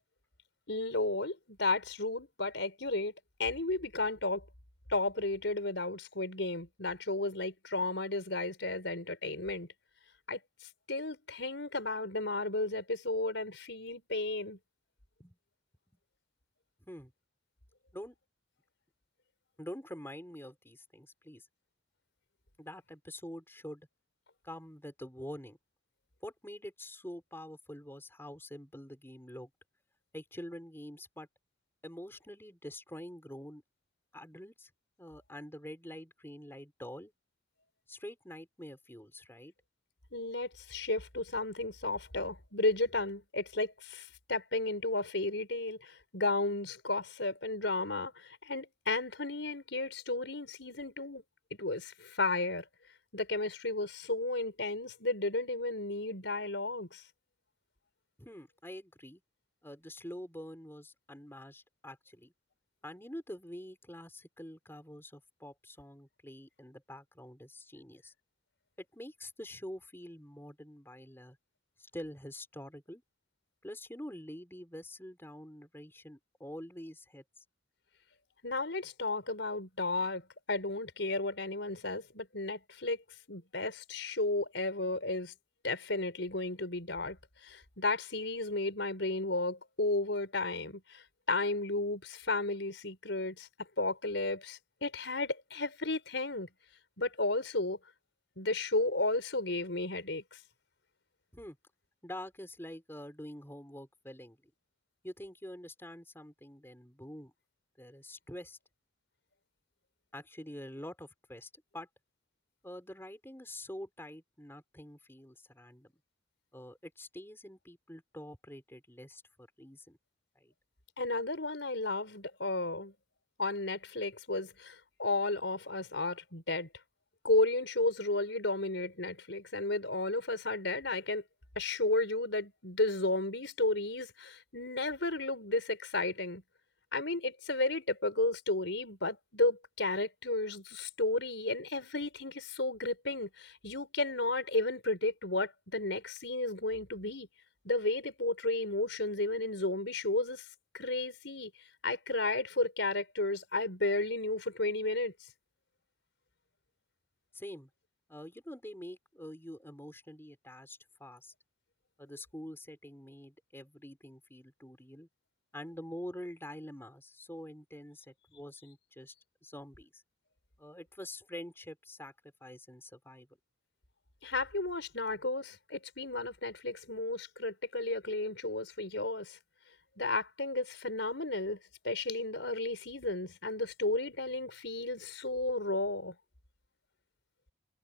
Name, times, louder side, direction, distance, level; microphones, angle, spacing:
voice 1, 0.7-3.1 3.4-4.4 4.9-9.7 10.3-14.6 40.1-51.2 51.6-52.6 53.1-57.0 78.4-80.2 80.5-83.0 83.3-85.3 85.6-87.2 87.4-93.5 93.8-96.5 97.0-97.8 98.4-100.4 121.0-122.9 123.4-126.7 127.2-131.2 131.6-136.4 136.9-147.3 147.6-150.5 150.7-151.5 151.8-155.1 174.2-179.4 180.0-181.6 181.8-186.1, left 2 dB, 75° left, 4.6 m, -33 dB
voice 2, 16.8-17.1 17.9-18.1 19.6-21.5 22.6-23.9 24.4-25.6 26.2-29.5 30.1-31.3 31.8-33.6 34.1-34.7 35.0-37.1 37.9-39.5 58.2-59.2 59.6-62.3 62.8-68.1 68.8-71.4 71.8-73.0 73.6-77.4 101.3-101.6 102.0-104.5 105.0-107.3 107.8-108.6 110.1-111.9 112.6-115.9 116.5-120.0 120.3-120.5 157.3-157.7 158.1-161.3 162.0-165.1 165.5-169.1 169.4-170.0 170.6-173.3, left 1 dB, 10° left, 6.1 m, -46 dB
head